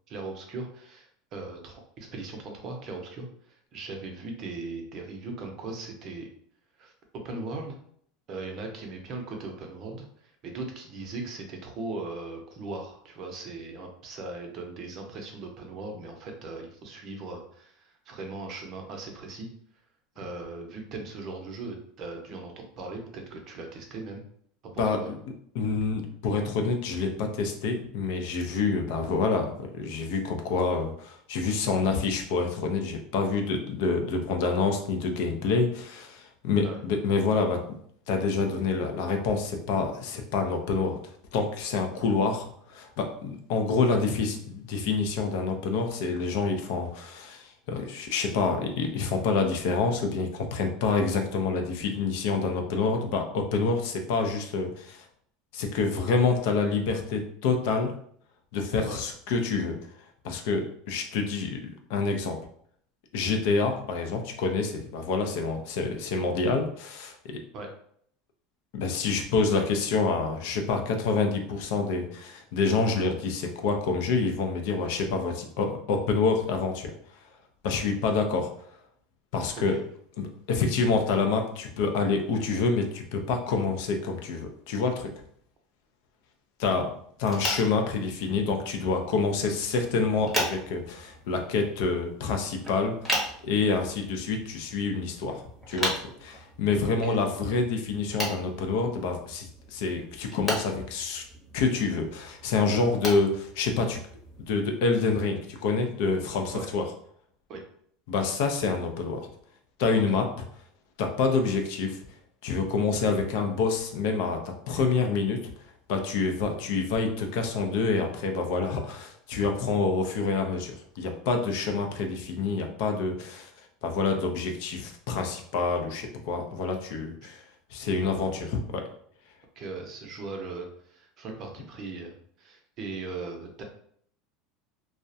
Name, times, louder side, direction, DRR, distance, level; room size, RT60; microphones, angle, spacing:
voice 1, 0.1-6.3 6.8-6.9 7.2-7.8 8.3-19.5 20.2-24.2 24.7-25.1 36.6-36.8 58.9-59.0 67.5-67.7 79.7-79.8 97.0-97.2 106.5-106.7 107.5-107.6 110.1-110.2 127.2-127.3 128.0-128.2 129.6-133.6, right 3 dB, 45° right, 2 dB, 0.6 m, -39 dB
voice 2, 24.8-25.2 25.5-37.8 38.1-41.0 41.3-55.0 55.5-57.9 58.5-59.8 60.2-62.3 63.1-67.4 68.7-76.9 77.6-78.5 79.3-79.8 80.2-85.1 86.6-86.9 87.2-101.2 101.5-104.0 104.5-106.8 108.1-109.3 109.8-110.3 111.0-112.0 112.4-115.5 115.9-123.5 123.8-127.4 127.7-128.8, left 4 dB, 70° left, 5 dB, 0.4 m, -27 dB
sound 1, 87.2-104.5, equal, ahead, 0.8 m, -37 dB
2.3 x 2.0 x 2.6 m, 0.63 s
supercardioid pair, 130°, 0 cm